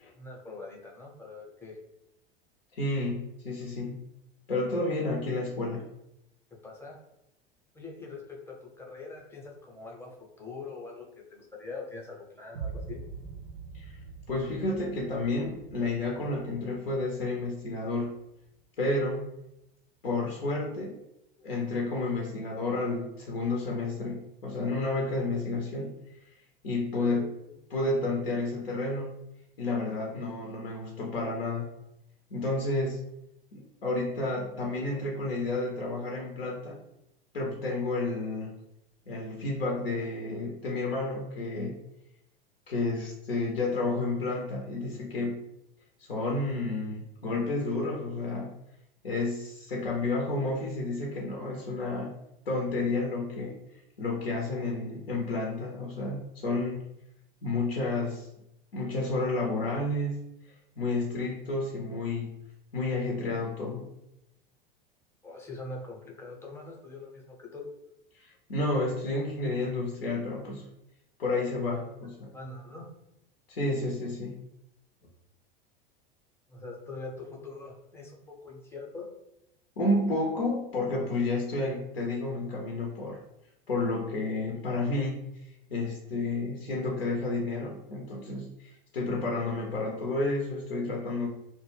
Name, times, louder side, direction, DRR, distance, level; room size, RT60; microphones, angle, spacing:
voice 1, 0.1-1.8 6.5-7.0 7.7-13.0 27.0-27.2 65.2-67.6 71.7-71.9 72.3-72.9 76.5-79.1, left 3 dB, 10° left, -1 dB, 0.6 m, -43 dB
voice 2, 2.8-4.0 4.5-5.9 13.7-14.0 14.3-18.2 18.8-19.2 20.0-21.0 21.4-25.9 26.6-27.3 27.7-29.1 29.6-31.7 32.3-33.0 33.5-36.8 37.3-38.6 39.1-41.8 42.7-45.4 46.1-48.5 49.0-52.1 52.5-53.6 54.0-56.8 57.4-58.3 58.7-60.2 60.8-62.4 62.7-63.9 68.1-70.7 71.2-72.3 73.5-74.4 79.8-83.2 83.7-85.2 85.7-91.3, left 2 dB, 85° left, -1 dB, 0.6 m, -31 dB
sound 1, 12.5-18.5, right 5 dB, 80° right, 0.6 m, -44 dB
2.1 x 2.1 x 3.2 m, 0.84 s
figure-of-eight pair, 85°, 29 cm